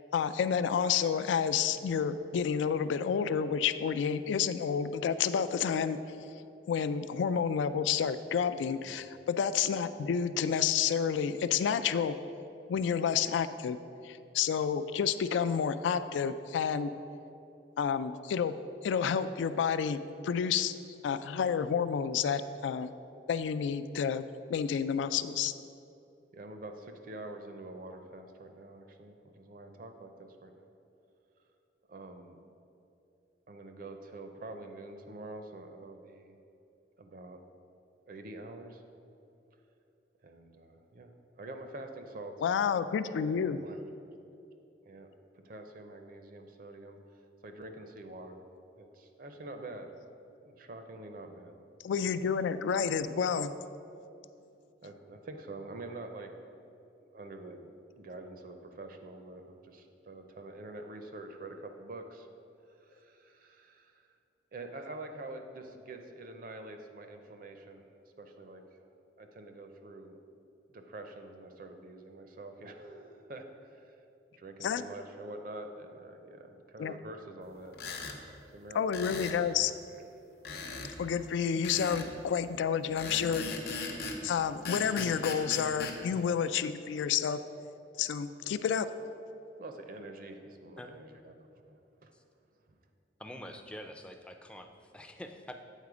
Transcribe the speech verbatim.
Uh, and then also as you're getting a little bit older, which forty-eight isn't old, but that's about the time when hormone levels start dropping. But that's not due to necessarily, it's natural when you're less active. So just become more active, and um, it'll it'll help your body produce uh, higher hormones that uh, that you need to maintain the muscles. Yeah, I'm about sixty hours into a water fast right now, actually, which is why I talk like this right now. Um, I'm gonna go till probably noon tomorrow, so it'll be about eighty hours. And uh, yeah, I got my fasting salts. Wow, good for you. Yeah, potassium, magnesium, sodium. It's like drinking seawater. It's actually not bad. Shockingly not bad. Well, you're doing it right as well. I, I think so. I mean, I'm not like under the guidance of a professional, but just done a ton of internet research, read a couple books. And I, I like how it just gets, it annihilates my inflammation, especially like I tend to go through depressions and I start abusing myself, you know, drinking too much or whatnot. And uh, yeah, it kind of yeah. reverses all that. Oh, it really does. Well, good for you. You sound quite intelligent, I'm sure. Um, whatever your goals are, you will achieve for yourself. So keep it up. Well, the energy is my energy. I'm almost jealous. I, I can't. I can't.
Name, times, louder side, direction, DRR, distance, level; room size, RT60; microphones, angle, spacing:
voice 1, 0.1-6.0 6.7-12.2 12.7-13.8 14.0-16.9 17.8-18.5 18.8-20.0 20.2-20.7 21.0-22.9 23.3-24.2 24.5-25.5 42.4-43.6 51.8-53.5 74.6-74.8 76.8-76.9 78.7-79.7 81.0-83.4 84.2-87.4 88.0-88.9, left 7 dB, 85° left, 12 dB, 0.3 m, -30 dB
voice 2, 26.3-30.7 31.9-32.4 33.5-36.4 37.0-37.4 38.1-38.8 40.2-41.1 41.4-42.3 43.3-43.8 44.8-45.1 45.4-47.0 47.4-48.4 48.7-50.0 50.4-51.6 54.8-56.3 57.1-57.7 57.9-62.3 62.7-64.1 64.5-67.9 68.2-68.6 69.2-70.2 70.7-74.0 74.4-78.1 78.5-79.0 79.2-79.3 89.6-92.1, right 2 dB, 50° right, 6 dB, 0.5 m, -46 dB
sound 1, 77.7-78.2 78.9-79.4 80.4-80.9 81.6-82.1 83.0-84.2 84.6-86.0, left 3 dB, 60° left, 0.7 m, -38 dB
voice 3, 93.2-95.6, left 1 dB, 5° left, 5 dB, 0.3 m, -46 dB
8.3 x 4.1 x 4.9 m, 2.8 s
head